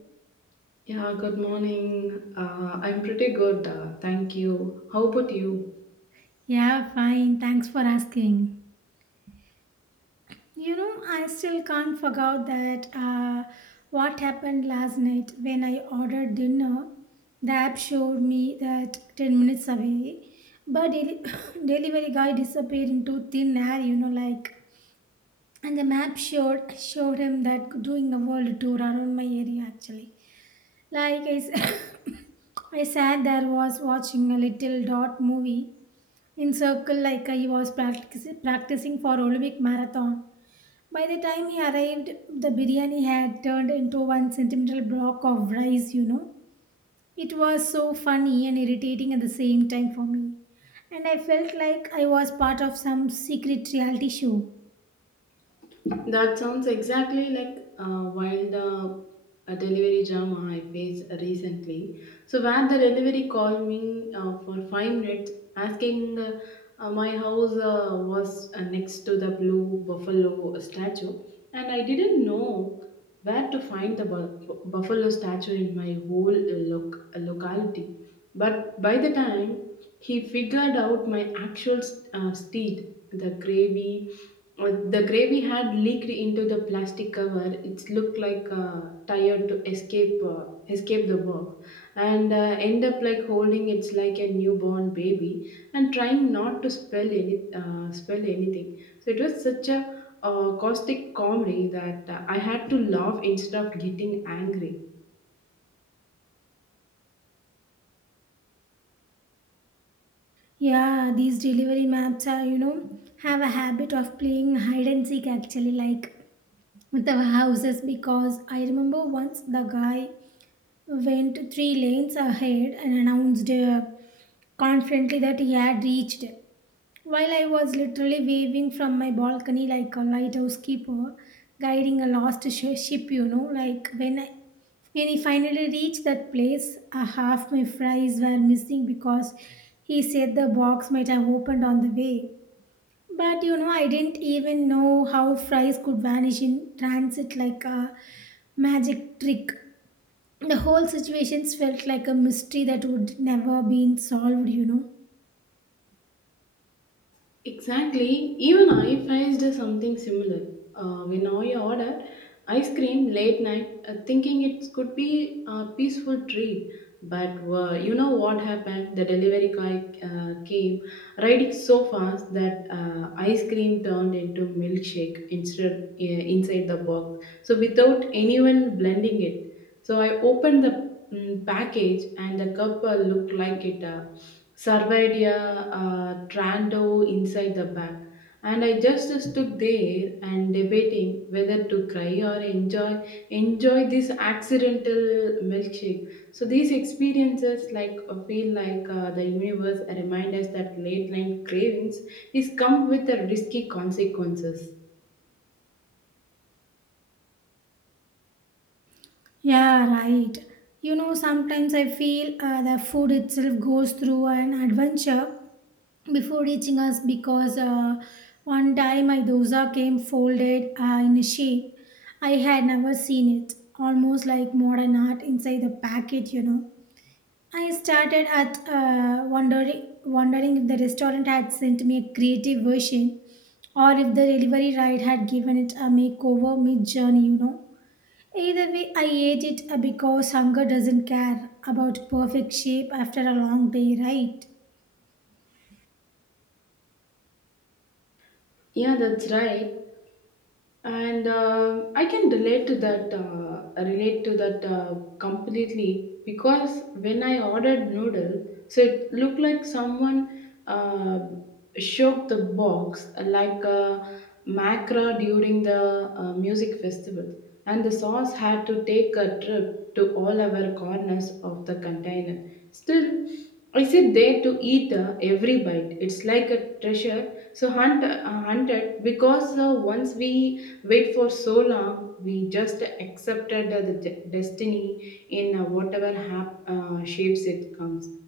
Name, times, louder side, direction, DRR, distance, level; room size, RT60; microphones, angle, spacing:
voice 1, 0.9-5.6 55.8-57.5 57.8-58.9 59.5-61.9 62.3-65.2 65.6-71.1 71.5-72.7 73.2-76.8 77.1-77.9 78.3-79.6 80.0-82.7 83.1-84.0 84.6-95.4 95.7-98.7 99.1-99.8 100.2-104.7 157.4-160.4 160.7-166.6 167.0-179.3 179.9-180.8 181.1-184.3 184.6-187.9 188.4-196.0 196.4-204.6 248.8-249.7 250.8-256.0 256.4-258.4 258.7-260.3 260.7-261.4 261.7-267.3 267.7-269.7 269.9-272.4 272.9-273.2 273.7-277.3 277.5-282.9 283.3-288.0, equal, 40° left, 2 dB, 1.4 m, -24 dB
voice 2, 6.5-8.5 10.6-13.4 13.9-16.9 17.4-18.9 19.2-20.1 20.7-24.4 25.6-30.1 30.9-31.9 32.7-35.7 36.4-40.2 40.9-46.3 47.2-50.3 50.9-54.4 110.6-112.8 113.2-116.0 116.9-120.1 120.9-123.9 124.6-126.3 127.1-131.1 131.6-134.3 134.9-139.5 139.9-142.3 143.1-148.3 148.6-149.4 150.4-154.8 209.4-210.3 210.8-215.3 216.1-221.6 222.0-223.4 223.8-226.6 227.5-233.1 233.8-237.6 238.3-244.3, right 3 dB, 40° right, 7 dB, 0.4 m, -23 dB
12.5 x 5.1 x 2.6 m, 0.87 s
head